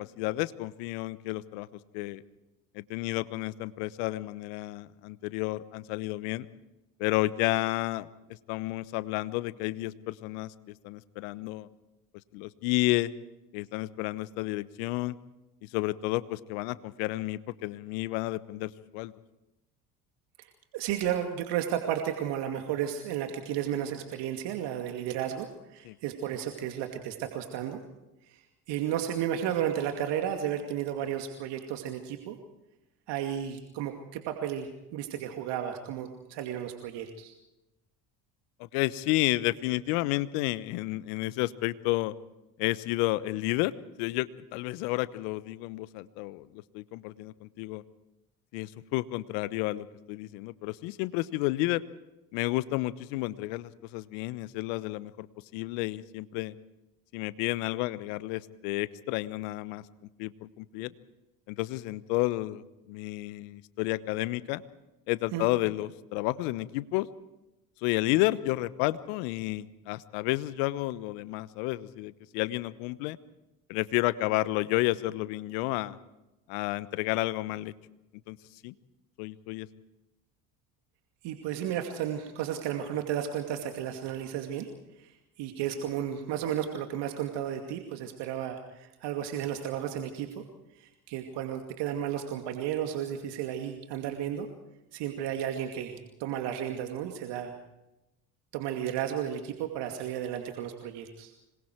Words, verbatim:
capacidades. Confío en que los trabajos que he tenido con esta empresa de manera anterior han salido bien, pero ya estamos hablando de que hay diez personas que están esperando, pues, que los guíe, que están esperando esta dirección y sobre todo, pues, que van a confiar en mí porque de mí van a depender sus sueldos. Sí, claro, yo creo esta parte como a lo mejor es en la que tienes menos experiencia, la de liderazgo, Sí. es por eso que es la que te está costando. Y no sé, me imagino durante la carrera has de haber tenido varios proyectos en equipo. Ahí, como, ¿qué papel viste que jugabas? ¿Cómo salieron los proyectos? Okey, sí, definitivamente en en ese aspecto he sido el líder. Sí, yo tal vez ahora que lo digo en voz alta o lo estoy compartiendo contigo, sí es un poco contrario a lo que estoy diciendo, pero sí, siempre he sido el líder. Me gusta muchísimo entregar las cosas bien y hacerlas de la mejor posible y siempre, si me piden algo, agregarle, este, extra y no nada más cumplir por cumplir. Entonces, en todo mi historia académica, he tratado de Mm, los trabajos en equipos soy el líder, yo reparto y hasta a veces yo hago lo demás, ¿sabes? Así de que si alguien no cumple, prefiero acabarlo yo y hacerlo bien yo a a entregar algo mal hecho. Entonces sí, soy soy ese. Y pues sí, mira, son cosas que a lo mejor no te das cuenta hasta que las analizas bien y que es común, más o menos por lo que me has contado de ti, pues esperaba algo así de los trabajos en equipo, que cuando te quedan mal los compañeros o es difícil ahí andar viendo, siempre hay alguien que toma las riendas, ¿no? Y se da, toma el liderazgo del equipo para salir adelante con los proyectos.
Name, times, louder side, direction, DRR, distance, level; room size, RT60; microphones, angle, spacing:
voice 1, 0.0-1.7 1.9-2.2 2.7-6.5 7.0-11.7 12.3-13.1 13.5-15.2 15.6-19.1 25.8-25.9 38.6-42.1 42.6-47.8 48.5-51.8 52.3-55.3 55.5-56.5 57.1-59.8 60.2-60.9 61.5-64.6 65.1-67.1 67.8-73.2 73.7-76.0 76.5-77.7 78.3-78.4 78.6-78.7 79.2-79.7, left 18 dB, 75° left, 16 dB, 1.2 m, -31 dB
voice 2, 20.4-27.8 28.2-28.4 28.7-32.4 33.1-37.3 65.3-65.5 81.2-84.7 85.0-90.4 90.7-94.5 94.9-97.5 98.5-101.3, right 10 dB, 65° right, 5 dB, 2.5 m, -33 dB
26.5 x 21.5 x 4.7 m, 0.95 s
hypercardioid pair, 70°, 44 cm